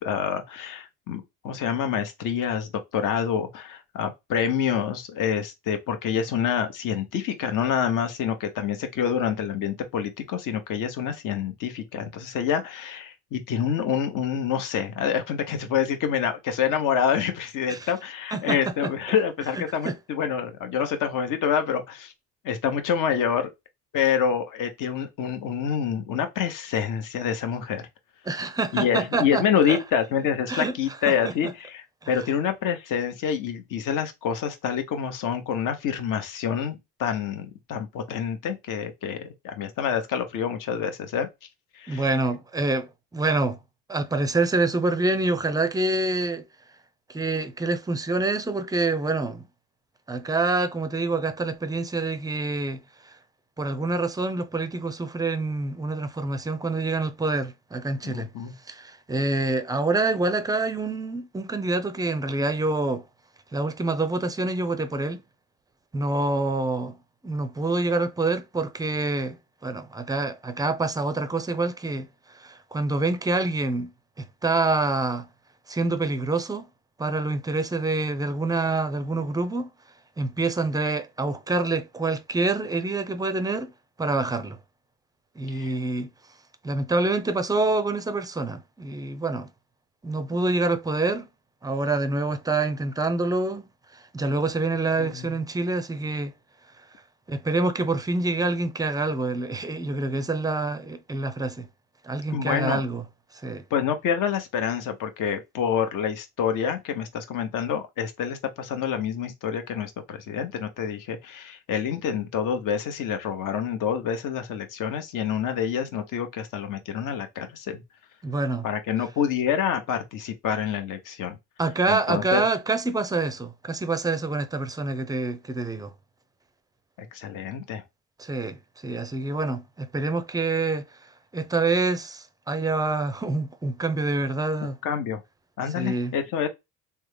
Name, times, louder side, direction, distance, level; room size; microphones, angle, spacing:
voice 1, 0.0-22.1 22.4-23.5 23.9-27.9 28.7-41.3 41.8-42.1 58.0-58.5 85.5-85.7 95.0-95.4 102.3-102.8 103.7-117.8 118.6-121.4 121.9-122.4 127.1-127.8 134.8-135.2 135.6-136.5, left 8 dB, 65° left, 0.9 m, -27 dB
voice 2, 18.3-18.9 19.5-20.0 28.3-29.8 30.5-30.7 31.1-31.3 32.0-32.1 41.9-43.6 43.9-46.4 47.1-49.5 50.1-53.1 53.6-58.3 58.7-63.0 63.5-65.2 65.9-67.0 67.2-69.4 69.6-72.1 72.3-73.9 74.2-75.3 75.7-76.7 77.0-79.7 80.2-83.7 84.0-84.6 85.4-86.1 86.6-89.5 90.0-91.3 91.6-93.7 94.1-96.3 97.3-101.7 102.0-103.0 103.4-103.6 118.2-118.7 121.6-125.9 128.2-128.6 128.8-130.8 131.3-134.8 135.7-136.1, right 3 dB, 10° right, 0.4 m, -26 dB
3.4 x 2.2 x 3.2 m
cardioid pair, 110°, 35 cm